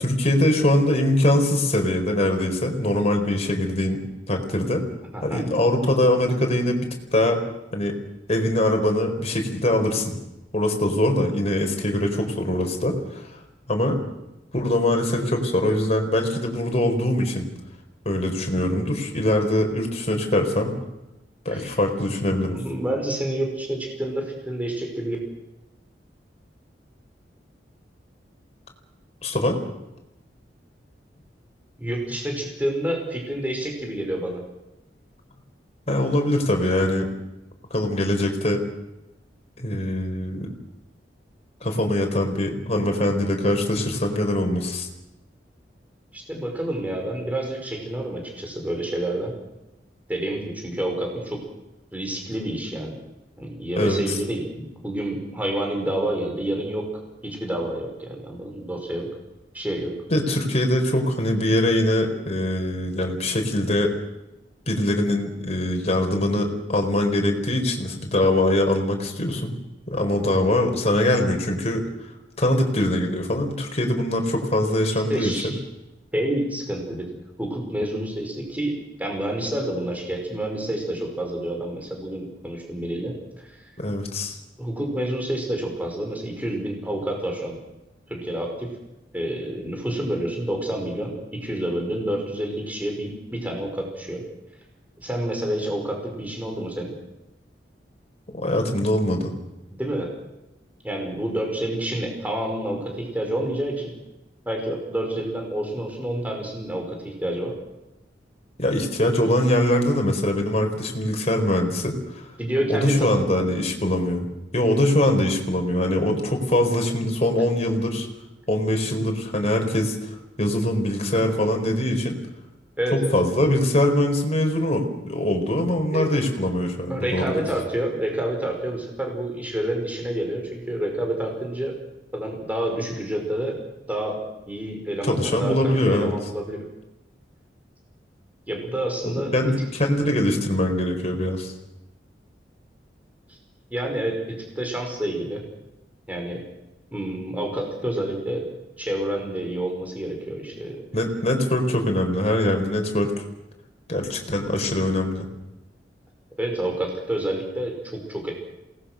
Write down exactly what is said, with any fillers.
Türkiye'de şu anda imkansız seviyede neredeyse normal bir işe girdiğin takdirde. Hani Avrupa'da, Amerika'da yine bir tık daha hani evini, arabanı bir şekilde alırsın. Orası da zor da yine eskiye göre çok zor orası da. Ama burada maalesef çok zor. O yüzden belki de burada olduğum için öyle düşünüyorumdur. İleride yurt dışına çıkarsam belki farklı düşünebilirim. Bence senin yurt dışına çıktığında fikrin değişecek gibi. Mustafa? Yurt dışına çıktığında fikrin değişecek gibi geliyor bana. Ha, olabilir tabii yani. Bakalım gelecekte eee, kafama yatan bir hanımefendiyle karşılaşırsam neden olmasın. İşte bakalım ya, ben birazcık çekiniyorum açıkçası böyle şeylerden. Dediğim gibi, çünkü avukatlık çok riskli bir iş yani. Hani yemese Evet. gibi değil. Bugün hayvani bir dava geldi, yarın yok. Hiçbir dava yok yani. Anladın mı? Dosya yok. Bir şey yok. De Türkiye'de çok hani bir yere yine eee, yani bir şekilde birilerinin eee, yardımını alman gerektiği için bir davaya almak istiyorsun. Ama o dava sana gelmiyor çünkü tanıdık birine gidiyor falan. Türkiye'de bunlar çok fazla İşte yaşandığı için. şey sıkıntıdır. Hukuk mezunu sayısı ki, yani mühendisler de bunlar şikayetçi. Mühendis sayısı da çok fazla diyor adam. Mesela bugün konuştum biriyle. Evet. Hukuk mezunu sayısı da çok fazla. Mesela iki yüz bin avukat var şu an Türkiye'de aktif. Ee, nüfusu bölüyorsun doksan milyon. iki yüze bölündü. dört yüz elli kişiye bir, bir tane avukat düşüyor. Sen mesela hiç avukatlık bir işin oldu mu senin? O hayatımda olmadı. Değil mi? Yani bu dört yüz elli kişinin tamamının avukata ihtiyacı olmayacağı için belki dört yüz elliden olsun olsun on tanesinin avukata ihtiyacı var. Ya ihtiyaç olan yerlerde de mesela benim arkadaşım bilgisayar mühendisi. Gidiyor O da kendi şu tanı. anda hani iş bulamıyor. Ya o da şu anda iş bulamıyor. Hani o çok fazla şimdi son on yıldır, on beş yıldır hani herkes yazılım, bilgisayar falan dediği için çok Evet. fazla bilgisayar mühendisi mezunu ol- oldu ama onlar da iş bulamıyor şu anda. Doğru Rekabet diyorsun. artıyor. Rekabet artıyor. Bu sefer bu işverenin işine geliyor. Çünkü rekabet artınca adam daha düşük ücretlere daha iyi eleman, Çalışan daha kalifiye bulabiliyor, eleman evet. bulabiliyor. Ya bu da aslında Kendi, kendini geliştirmen gerekiyor biraz. yani evet, bir tık da şansla ilgili. Yani hmm, avukatlık özellikle çevren de iyi olması gerekiyor işte. Net, network çok önemli. Her yerde network gerçekten aşırı önemli. Evet, avukatlıkta özellikle çok çok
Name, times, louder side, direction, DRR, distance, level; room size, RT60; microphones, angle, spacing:
voice 1, 0.0-4.8 5.2-7.4 7.7-7.9 8.3-10.1 10.5-13.4 13.7-14.0 14.5-17.5 18.0-20.7 21.4-22.6 29.2-29.6 35.9-37.1 37.7-38.6 39.6-40.5 41.6-44.9 53.8-54.2 60.1-63.9 64.7-69.5 69.9-71.8 72.4-75.5 83.8-84.4 98.3-99.3 108.6-112.2 112.7-114.3 114.5-118.1 118.5-120.1 120.4-122.2 122.9-127.4 135.1-136.1 139.3-141.5 150.9-153.1 153.9-155.3, left 1 dB, 40° left, 3 dB, 4.4 m, -22 dB
voice 2, 22.5-25.2 31.8-34.4 46.1-49.3 50.1-51.4 51.9-53.0 53.4-56.9 57.2-59.1 59.5-59.9 75.1-75.6 76.1-77.1 77.4-83.2 83.5-83.6 84.6-87.6 88.1-88.7 89.1-94.2 95.0-96.9 99.7-100.1 100.8-103.9 104.5-107.5 112.4-113.4 122.8-123.1 125.9-126.1 126.9-131.8 132.1-133.6 133.9-134.2 134.5-136.7 138.5-139.3 143.7-145.4 146.1-146.4 146.9-148.5 148.8-150.8 156.4-158.3, right 1 dB, 10° right, 1 dB, 5.4 m, -28 dB
28.0 x 19.5 x 6.5 m, 0.95 s
head